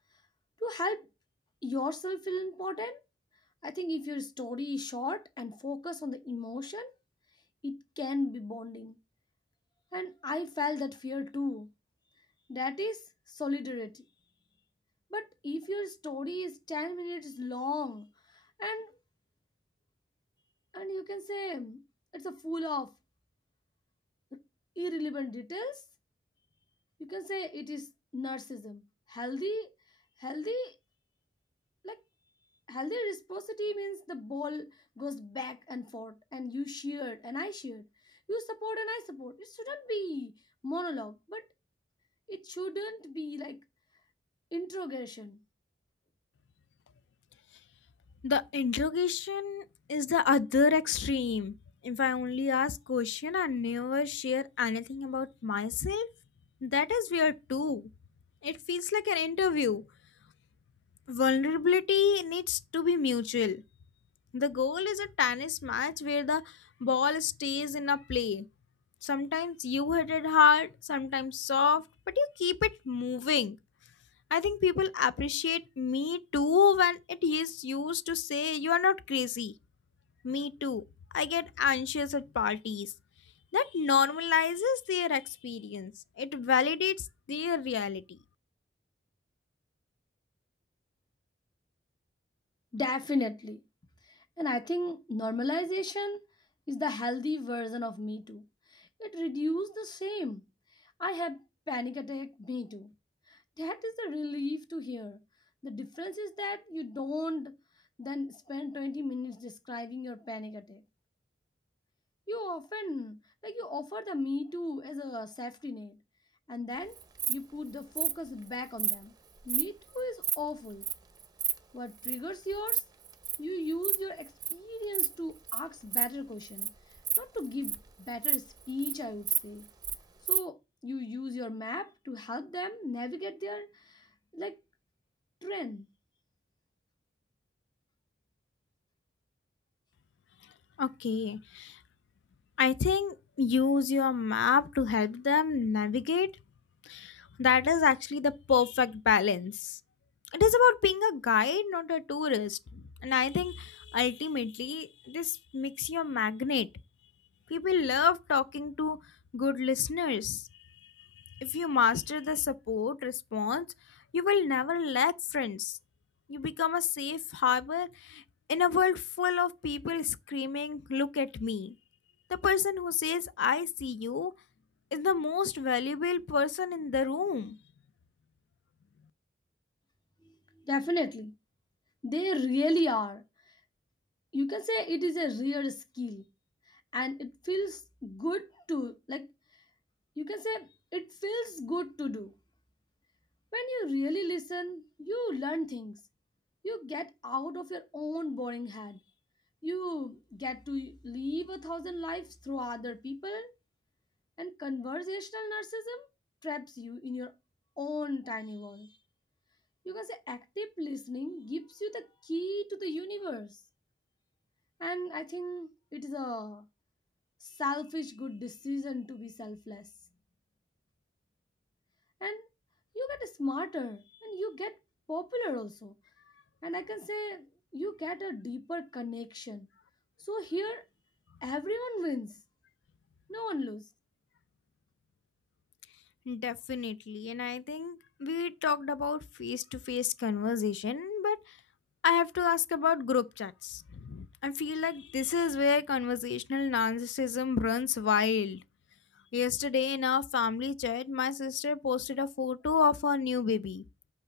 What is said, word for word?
to help yourself feel important. I think if your story is short and focus on the emotion, it can be bonding. And I felt that fear too. That is solidarity. But if your story is ten minutes long and and you can say it's a full of irrelevant details, you can say it is narcissism. Healthy healthy like healthy reciprocity means the ball goes back and forth, and you shared and I shared, you support and I support. It shouldn't be monologue, but it shouldn't be like interrogation. The interrogation is the other extreme. If I only ask question and never share anything about myself, that is weird too. It feels like an interview. Vulnerability needs to be mutual. The goal is a tennis match where the ball stays in a play. Sometimes you hit it hard, sometimes soft, but you keep it moving. I think people appreciate me too when it is used to say you are not crazy. Me too. I get anxious at parties. That normalizes their experience. It validates their reality. Definitely. And I think normalization is the healthy version of me too. It reduces the shame. I have panic attack, me too. That is a relief to hear. The difference is that you don't then spend twenty minutes describing your panic attack. You often like you offer the me too as a safety net, and then you put the focus back on them. Me too is awful. What triggers yours? You use your experience to ask better question, not to give better speech, I would say. So you use your map to help them navigate their like terrain. Okay, I think use your map to help them navigate. That is actually the perfect balance. It is about being a guide, not a tourist. And I think ultimately this makes you a magnet. People love talking to good listeners. If you master the support response, you will never lack friends. You become a safe harbor in a world full of people screaming, "Look at me." The person who says, "I see you," is the most valuable person in the room. Definitely. They really are. You can say it is a rare skill, and it feels good to like you can say it feels good to do. When you really listen, you learn things. You get out of your own boring head. You get to live a thousand lives through other people, and conversational narcissism traps you in your own tiny world. You can say active listening gives you the key to the universe. And I think it is a selfish good decision to be selfless. And you get smarter and you get popular also. And I can say you get a deeper connection. So here everyone wins, no one loses. Definitely. And I think we talked about face to face conversation, but I have to ask about group chats. I feel like this is where conversational narcissism runs wild. Yesterday in our family chat, my sister posted a photo of her new baby.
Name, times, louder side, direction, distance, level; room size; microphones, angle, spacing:
voice 1, 0.6-1.1 1.6-3.0 3.6-6.9 7.6-9.0 9.9-11.7 12.5-13.0 13.3-14.0 15.1-18.1 18.6-18.9 20.7-21.8 22.1-22.9 24.8-25.8 27.0-27.9 28.1-28.8 29.1-29.7 30.2-30.7 31.8-32.0 32.7-34.7 35.0-37.8 38.3-40.3 40.6-41.4 42.3-43.6 44.5-45.4 92.7-93.6 94.1-96.2 96.7-98.4 98.7-100.4 101.0-101.4 101.7-102.9 103.3-105.2 105.6-107.5 108.0-110.8 112.3-113.2 113.4-116.0 116.5-117.0 117.3-119.1 119.4-120.8 121.7-122.8 123.4-126.7 127.2-129.6 130.3-130.6 130.8-134.1 134.3-134.6 135.4-135.9 180.6-181.3 182.0-183.2 184.3-186.3 186.7-189.3 190.2-192.3 193.5-196.0 196.6-199.0 199.6-203.5 204.4-206.1 206.4-207.3 207.8-208.9 209.8-213.6 214.8-216.6 217.5-219.9 222.2-222.4 222.9-224.7 225.1-225.9 226.6-227.5 227.7-229.7 230.3-230.8 231.4-232.3 233.3-233.8, left 1 dB, 25° left, 0.8 m, -35 dB
voice 2, 48.2-49.6 49.9-51.5 51.8-56.1 56.6-57.9 58.4-59.8 61.1-63.6 64.3-68.5 69.0-71.8 72.2-73.6 74.3-79.5 80.2-80.8 81.1-82.9 83.5-85.9 86.2-88.0 140.8-141.8 142.6-146.3 146.9-149.8 150.3-152.6 153.0-156.7 157.5-159.0 159.3-160.4 161.4-163.7 164.1-165.7 166.3-168.2 168.5-171.7 172.3-174.3 174.9-177.6 236.3-241.4 242.0-248.6 249.3-253.8, left 6 dB, 85° left, 0.4 m, -29 dB
Insect, 116.9-117.3 118.0-118.1 118.8-119.0 119.4-119.6 120.0-120.4 120.8-120.9 121.2-121.5 122.0-122.2 122.5-122.8 123.1-123.4 123.7-124.0 124.2-124.5 124.9-125.1 125.5-125.6 125.9-126.1 126.4-126.7 127.0-127.9 128.2-128.4 128.7-128.9 129.3-130.0 130.3-130.4, right 8 dB, 20° right, 0.7 m, -29 dB
5.7 x 4.8 x 6.6 m
head